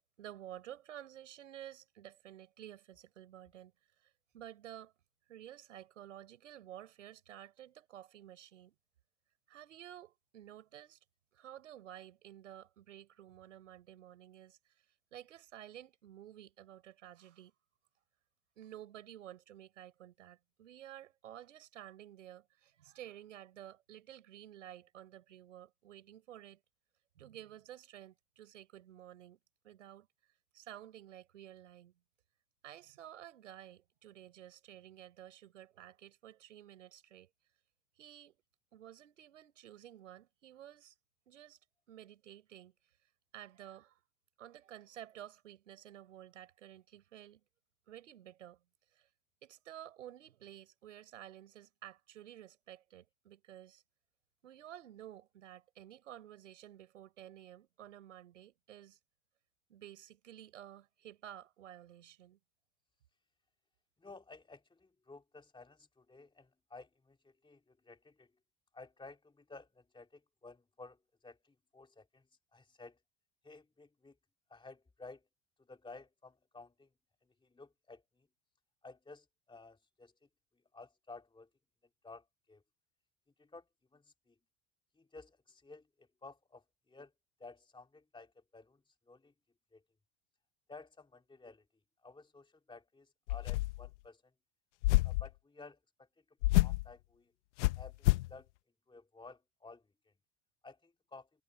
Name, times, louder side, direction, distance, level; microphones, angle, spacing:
voice 1, 0.2-3.7 4.0-4.9 5.3-8.7 9.5-11.0 11.3-14.6 15.1-17.5 18.6-26.6 27.2-29.4 29.6-30.1 30.5-31.9 32.6-37.3 38.0-38.4 38.7-41.0 41.3-41.6 41.9-42.7 43.3-44.0 44.4-47.4 47.9-48.6 48.9-49.1 49.4-53.8 54.4-59.0 59.7-62.4, right 11 dB, 80° right, 5.4 m, -52 dB
voice 2, 64.0-67.2 67.4-67.6 67.9-68.3 68.7-71.0 71.2-71.4 71.7-72.2 72.5-73.0 73.4-74.1 74.5-75.2 75.7-76.9 77.5-78.0 78.8-80.1 80.7-81.5 82.0-82.6 83.4-83.6 83.9-84.1 85.0-85.8 86.2-86.6 86.9-87.1 87.4-88.8 89.1-89.3 89.7-89.8 90.7-91.6 92.0-94.2 95.0-95.8 96.6-97.3 97.8-97.9 98.3-98.5 98.9-99.8 100.6-101.3, left 3 dB, 15° left, 3.1 m, -54 dB
sound 1, 93.3-93.9 94.8-95.3 96.4-96.9 97.6-98.3, left 20 dB, 65° left, 0.9 m, -29 dB
hypercardioid pair, 75°, 37 cm